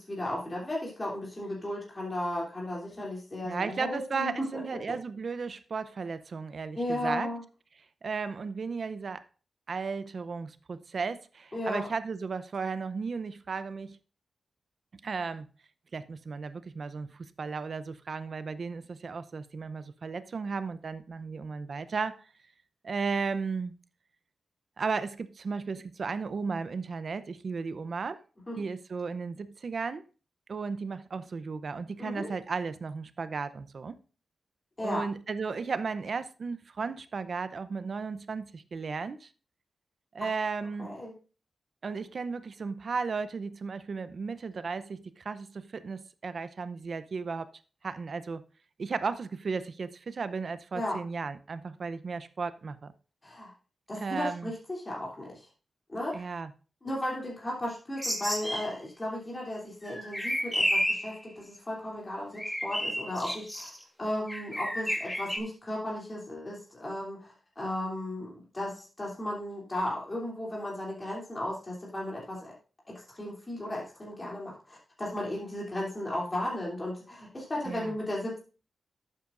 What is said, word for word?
wieder auch wieder weg. Ich glaube, 'n bisschen Geduld kann da kann da sicherlich sehr, Ja, sehr ich glaube, das war es helfen. sind halt eher so blöde Sportverletzungen, ehrlich gesagt, Ja. ähm, und weniger dieser Alterungsprozess. Aber ich Ja. hatte so was vorher noch nie und ich frage mich ähm, vielleicht müsste man da wirklich mal so 'n Fußballer oder so fragen, weil bei denen ist das ja auch so, dass die manchmal so Verletzungen haben und dann machen die irgendwann weiter. Ähm, aber es gibt zum Beispiel es gibt so eine Oma im Internet, ich liebe die Oma, die ist so in den Siebzigern und die macht auch so Yoga und die kann das Mhm. halt alles, noch 'n Spagat und so. Ja. Und also, ich habe meinen ersten Frontspagat auch mit neunundzwanzig gelernt. Ach, Ähm, okay. und ich kenne wirklich so 'n paar Leute, die zum Beispiel mit Mitte dreißig die krasseste Fitness erreicht haben, die sie halt je überhaupt hatten. Also, ich habe auch das Gefühl, dass ich jetzt fitter bin als vor zehn Ja. Jahren, einfach weil ich mehr Sport mache. Das Ähm widerspricht sich ja auch nicht, ne? Ja. Nur weil du den Körper spürst und weil äh, ich glaube, jeder, der sich sehr intensiv mit etwas beschäftigt, das ist vollkommen egal, ob's jetzt Sport ist oder ob ich ähm, ob es etwas nicht Körperliches ist, ähm, ähm, dass dass man da irgendwo, wenn man seine Grenzen austestet, weil man etwas e extrem viel oder extrem gerne macht, dass man eben diese Grenzen auch wahrnimmt. Und ich wette, wenn du Ja. mit der Siebz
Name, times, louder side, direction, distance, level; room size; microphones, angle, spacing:
voice 1, 0.0-4.9 6.7-7.4 11.5-11.9 28.5-28.6 32.0-32.3 34.8-35.0 40.2-40.3 40.8-41.1 50.7-51.0 53.2-53.5 53.9-55.4 55.9-56.1 56.8-63.7 64.0-72.5 72.9-78.4, left 1 dB, 25° left, 3.0 m, -35 dB
voice 2, 3.4-7.3 8.0-9.2 9.7-14.0 15.0-15.5 15.9-22.2 22.8-23.7 24.8-28.2 28.6-30.0 30.5-34.0 34.8-39.3 40.1-40.9 41.8-47.5 47.8-48.4 48.8-52.9 53.9-54.5 56.1-56.5 77.7-77.9, right 5 dB, 55° right, 0.6 m, -35 dB
sound 1, 58.0-58.7 59.9-61.2 62.4-63.8 64.3-65.4, equal, 5° left, 1.4 m, -31 dB
11.5 x 8.3 x 2.6 m
wide cardioid pair, 120°, 0 cm